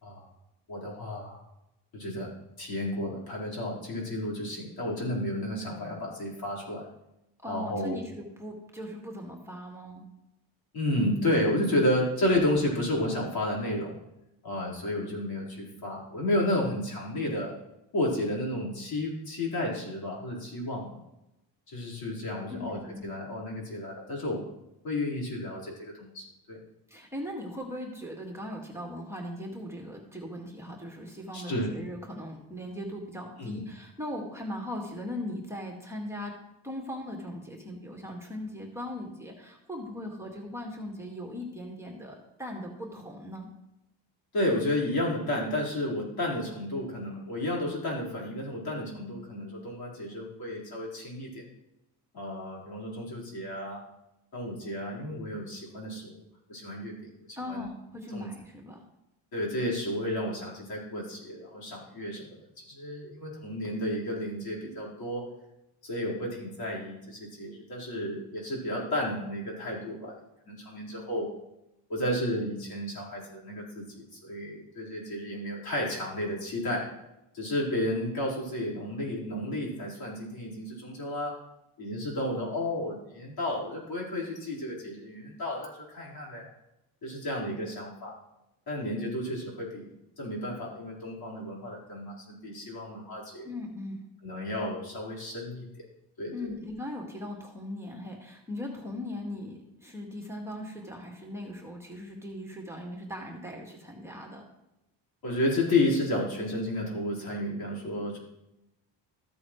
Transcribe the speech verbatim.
啊，我的话就觉得体验过了，拍拍照记个记录就行，但我真的没有那个想法要把自己发出来，然哦，所以你后是不就是不怎么发吗？嗯，对，我就觉得这类东西不是我想发的内容，啊，所以我就没有去发。我没有那种很强烈的过节的那种期期待值吧，或者期望吧。就是就是这样，我就哦，这个节来了，哦，那个节来了，但是我会愿意去了解这个东西，对。哎，那你会不会觉得你刚刚有提到文化连接度这个这个问题哈，就是西方的节是，日可能连接度比较低。嗯，那我还蛮好奇的，那你在参加东方的这种节庆，比如像春节、端午节，会不会和这个万圣节有一点点的淡的不同呢？对，我觉得一样的淡，但是我淡的程度可能我一样都是淡的反应，但是我淡的程度可能说东方节日会稍微轻一点。呃，比方说中秋节啊、端午节啊，因为我有喜欢的食物嘛，我喜欢月饼，我喜欢哦，会去粽子。买是吧？对，这些食物会让我想起在过节，然后赏月什么的。其实因为童年的一个连接比较多，所以我会挺在意这些节日，但是也是比较淡然的一个态度吧。可能成年之后，不再是以前小孩子的那个自己，所以对这些节日也没有太强烈的期待。只是别人告诉自己农历农历才算今天已经是中秋啦，已经是端午了，哦，已经到了，我就不会刻意去记这个节日，已经到了，那就看一看呗，就是这样的一个想法。但连接度确实会比这没办法的，因为东方的文化的根嘛，是比西方文化节嗯嗯。可能要稍微深一点。对对嗯，你刚刚有提到童年，嘿，你觉得童年你是第三方视角，还是那个时候其实是第一视角，因为是大人带着去参加的？我觉得是第一视角全身心的投入参与，比方说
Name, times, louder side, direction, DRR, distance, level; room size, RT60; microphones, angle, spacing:
voice 1, 0.7-1.4 1.9-2.3 2.6-6.9 7.5-8.0 10.7-14.0 14.4-17.5 17.9-20.9 21.7-24.4 24.8-26.6 31.3-31.7 33.4-33.6 44.3-51.4 52.1-53.8 54.3-57.7 58.1-58.3 59.3-62.4 62.6-65.3 65.8-70.2 70.4-71.3 71.9-76.9 77.3-81.4 81.8-86.4 87.0-88.2 88.7-89.9 90.2-93.5 94.2-95.7 96.2-96.5 105.2-108.2, left 1 dB, 55° left, -4 dB, 4.4 m, -32 dB
voice 2, 7.4-10.1 22.5-23.1 26.9-36.4 36.6-43.5 57.3-58.8 93.4-94.0 96.3-104.4, left 1 dB, 5° right, -1 dB, 1.9 m, -39 dB
14.0 x 8.6 x 3.2 m, 0.90 s
cardioid pair, 85°, 43 cm